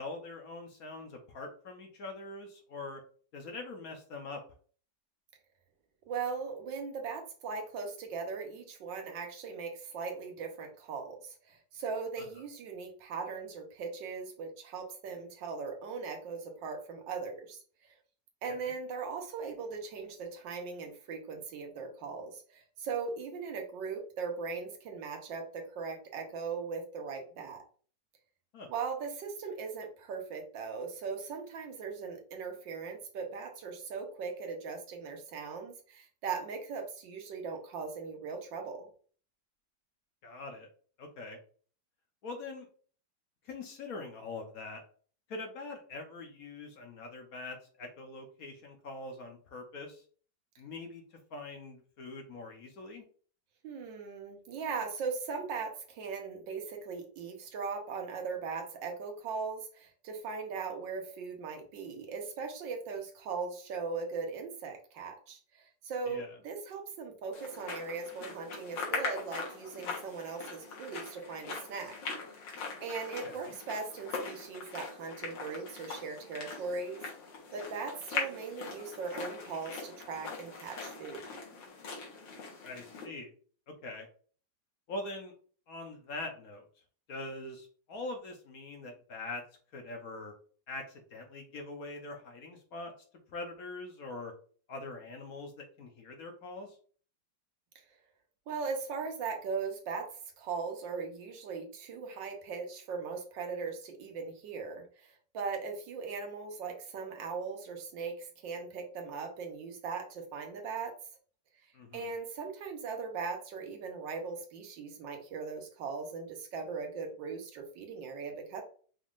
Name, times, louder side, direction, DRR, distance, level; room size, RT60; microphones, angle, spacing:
voice 1, 0.0-3.0 3.3-4.4 12.2-12.3 18.5-18.7 28.5-28.7 40.2-40.7 41.0-41.4 42.2-42.7 43.4-44.8 45.3-50.0 50.6-53.0 66.1-66.4 73.2-73.6 82.6-83.3 83.8-84.1 84.9-85.3 85.7-86.7 87.1-89.4 89.7-90.3 90.7-92.9 93.3-94.3 94.7-96.7 111.7-112.1, left 2 dB, 60° left, 4 dB, 1.2 m, -43 dB
voice 2, 6.1-17.9 18.4-27.6 28.7-38.9 53.6-72.0 72.8-77.0 77.5-81.4 98.5-100.1 100.4-110.9 111.9-118.6, right 5 dB, 85° right, 3 dB, 1.6 m, -39 dB
sound 1, 67.3-83.1, left 4 dB, 90° left, 1.9 m, -41 dB
5.1 x 3.6 x 2.4 m, 0.43 s
omnidirectional pair, 1.9 m